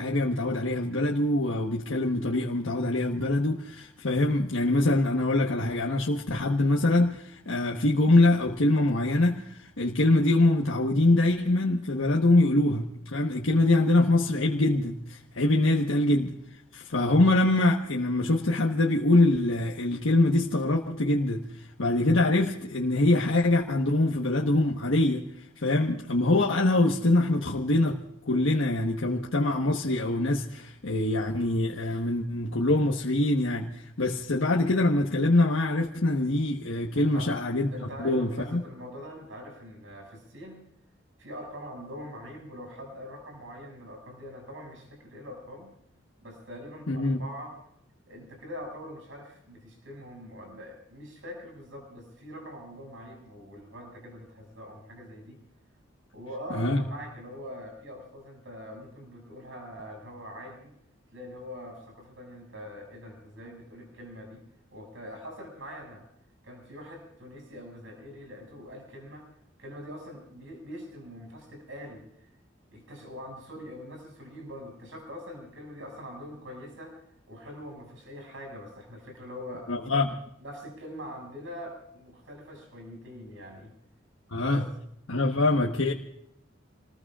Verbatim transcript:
حاجه متعود عليها في بلده وبيتكلم بطريقه متعود عليها في بلده، فاهم؟ يعني مثلا انا اقول لك على حاجه، انا شفت حد مثلا آه، في جمله او كلمه معينه، الكلمه دي هم متعودين دايما في بلدهم يقولوها، فاهم؟ الكلمه دي عندنا في مصر عيب جدا، عيب ان هي تتقال جدا. فهم لما يعني لما شفت الحد ده بيقول ال- الكلمه دي استغربت جدا. بعد كده عرفت ان هي حاجه عندهم في بلدهم عاديه، فاهم؟ اما هو قالها وسطنا احنا اتخضينا كلنا يعني كمجتمع مصري او ناس آه، يعني آه، من كلهم مصريين يعني. بس بعد كده لما اتكلمنا معاه عرفنا ان دي آه، كلمة اه شائعة جدا انت عندهم، فاهم؟ بمناسبة الموضوع ده، انت عارف ان في الصين في ارقام عندهم عيب، ولو حد قال رقم معين من الارقام دي، انا طبعا مش فاكر ايه الارقام، بس تقريبا مم. أربعة، انت كده يعتبر مش عارف بتشتمهم ولا مش فاكر بالظبط، بس في رقم عندهم عيب، واللي هو انت كده بتهزقهم حاجة زي دي. واه انا اه. معاك، اللي هو في الفاظ انت ممكن بتقولها اللي هو عادي، تلاقي اللي هو في ثقافة تانية انت ايه ده، انت ازاي بتقول الكلمة دي وبتاع. حصلت معايا ده، كان في واحد تونسي او جزائري لقيته قال كلمة، الكلمة دي اصلا بي- بيشتم وما ينفعش تتقال. اكتشف، وعند سوريا والناس السوريين برضه اكتشفت اصلا ان الكلمة دي اصلا عندهم كويسة وحلوة وما فيهاش اي حاجة، بس احنا الفكرة اللي هو اه. نفس الكلمة عندنا مختلفة شويتين يعني. بس اه. انا فاهمك. هي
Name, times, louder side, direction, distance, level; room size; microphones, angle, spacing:
voice 1, 0.0-16.3 16.7-37.7 38.0-38.6 46.9-47.2 56.5-56.8 79.7-80.2 84.3-84.7 85.1-85.9, left 2 dB, 85° left, 1.3 m, -24 dB
voice 2, 36.9-37.3 37.7-40.6 41.2-45.7 46.2-47.5 48.1-55.4 56.1-60.7 61.1-64.4 64.7-66.0 66.4-69.3 69.6-72.3 72.7-77.0 77.3-79.7 80.4-83.7 84.4-84.6, equal, 80° right, 6.4 m, -43 dB
28.5 x 20.5 x 2.5 m
head